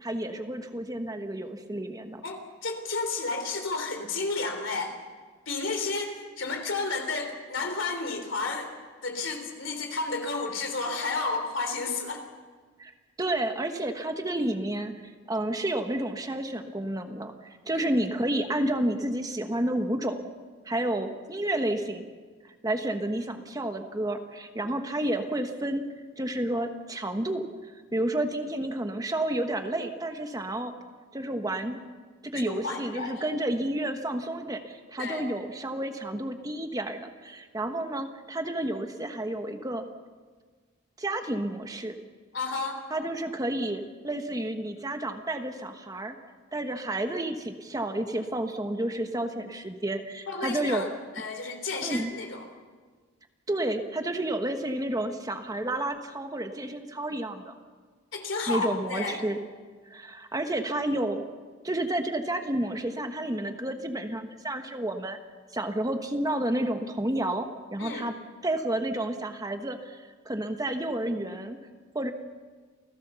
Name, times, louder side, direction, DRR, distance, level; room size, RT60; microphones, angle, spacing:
voice 1, 0.0-2.2 12.8-12.9 13.2-14.9 15.3-17.3 17.6-20.2 20.6-22.1 22.6-25.9 26.2-27.4 27.9-30.7 31.1-31.8 32.2-39.8 41.0-42.0 42.9-46.2 46.5-50.8 51.8-52.1 53.5-57.5 58.5-59.4 59.9-61.2 61.6-65.2 65.5-68.1 68.4-71.6 71.9-72.1, right 1 dB, 20° right, 6 dB, 1.2 m, -30 dB
voice 2, 2.2-5.0 5.5-8.7 9.0-12.2 17.7-17.9 32.3-33.3 35.0-35.2 42.3-42.8 50.3-50.9 51.2-52.4 58.1-59.2 67.8-68.1, left 3 dB, 65° left, 5 dB, 3.6 m, -32 dB
28.5 x 16.0 x 6.9 m, 1.5 s
head